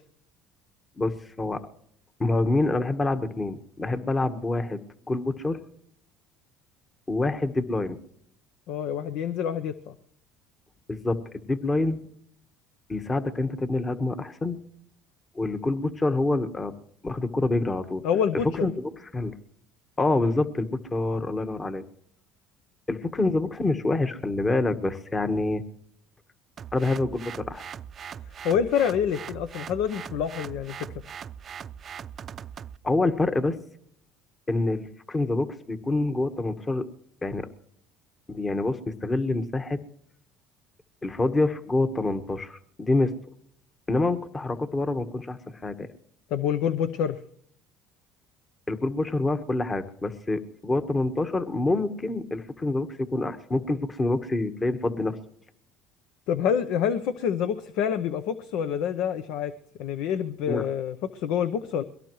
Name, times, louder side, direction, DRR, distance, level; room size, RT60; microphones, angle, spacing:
voice 1, 1.0-1.6 2.2-5.6 7.1-8.0 10.9-11.2 11.4-12.1 12.9-14.6 15.3-16.7 17.0-18.0 18.6-19.4 20.0-21.8 22.9-25.6 26.7-27.6 32.8-33.6 34.5-36.8 37.2-37.5 38.3-39.8 41.0-43.1 43.9-45.9 48.7-55.2 60.5-60.7, left 2 dB, 25° left, 9 dB, 1.4 m, -26 dB
voice 2, 8.7-9.9 18.0-18.7 28.4-30.8 46.3-47.2 56.3-59.5 59.8-61.8, left 8 dB, 70° left, 12 dB, 0.8 m, -27 dB
sound 1, 26.6-32.8, right 8 dB, 45° right, 0.5 m, -40 dB
22.5 x 17.5 x 3.2 m, 0.70 s
supercardioid pair, 85°, 0 cm